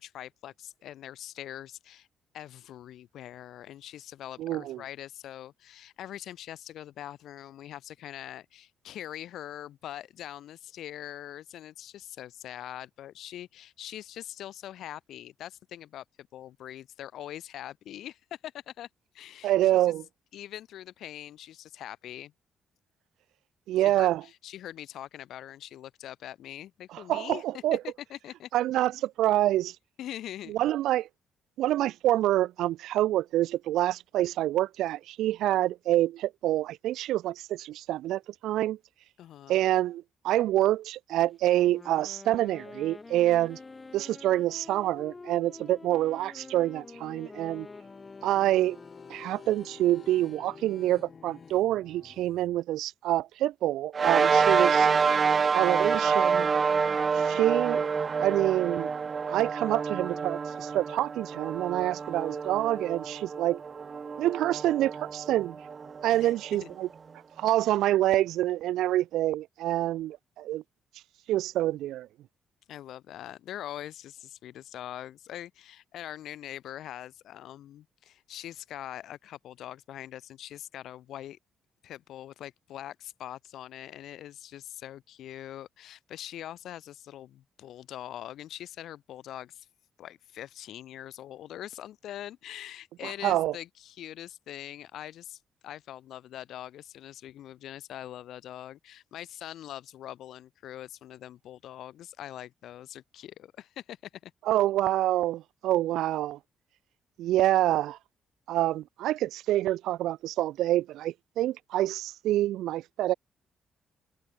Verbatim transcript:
triplex and there's stairs everywhere, and she's developed Ooh. arthritis, so every time she has to go to the bathroom we have to kind of carry her butt down the stairs, and it's just so sad, but she she's just still so happy. That's the thing about pit bull breeds, they're always happy. I know. Just, even through the pain, she's just happy. Yeah. She heard, she heard me talking about her and she looked up at me like, who, me? Oh, I'm not surprised. One of my One of my former um, coworkers at the last place I worked at, he had a pit bull. I think she was like six or seven at the time. Uh-huh. And I worked at a uh, seminary, and this is during the summer, and it's a bit more relaxed during that time. And I happened to be walking near the front door, and he came in with his uh, pit bull. And she was on a leash. She, I mean... I come up to him to, talk, to start talking to him, and I ask about his dog, and she's like, new person, new person. And then she's like, paws on my legs and, and everything. And she was so endearing. I love that. They're always just the sweetest dogs. I, and our new neighbor has, um, she's got a couple dogs behind us, and she's got a white pit bull with like black spots on it, and it is just so cute. But she also has this little bulldog, and she said her bulldog's like fifteen years old or something. Wow. It is the cutest thing. I just I fell in love with that dog as soon as we moved in. I said I love that dog. My son loves Rubble and Crew. It's one of them bulldogs. I like those. They're cute. Oh wow. Oh wow. Yeah. Um, I could stay here and talk about this all day, but I think I see my FedEx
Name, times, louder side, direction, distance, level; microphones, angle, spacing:
voice 1, 0.0-2.1 2.3-18.9 19.1-19.5 20.3-22.3 23.8-27.4 27.8-28.5 30.0-30.6 39.2-39.6 66.1-66.3 66.6-66.7 72.7-81.4 81.8-89.7 90.0-104.0 104.2-104.3, left 12 dB, 80° left, 3.3 m, -43 dB
voice 2, 4.4-4.8 19.4-20.1 23.7-24.2 26.9-27.8 28.5-29.7 30.5-31.1 31.6-38.8 39.5-43.6 43.9-47.7 48.2-48.8 49.1-54.9 55.5-56.5 57.1-57.8 58.2-58.9 59.3-63.6 64.2-65.6 66.0-66.9 67.4-70.6 71.3-72.1 93.0-93.6 104.5-106.4 107.2-108.0 108.5-113.1, right 14 dB, 85° right, 0.8 m, -27 dB
Wind instrument woodwind instrument, 41.5-49.4, left 3 dB, 25° left, 7.2 m, -48 dB
sound 1, 42.5-52.6, left 5 dB, 40° left, 4.5 m, -52 dB
sound 2, 53.9-66.7, right 5 dB, 40° right, 0.6 m, -27 dB
cardioid pair, 90°, 0 cm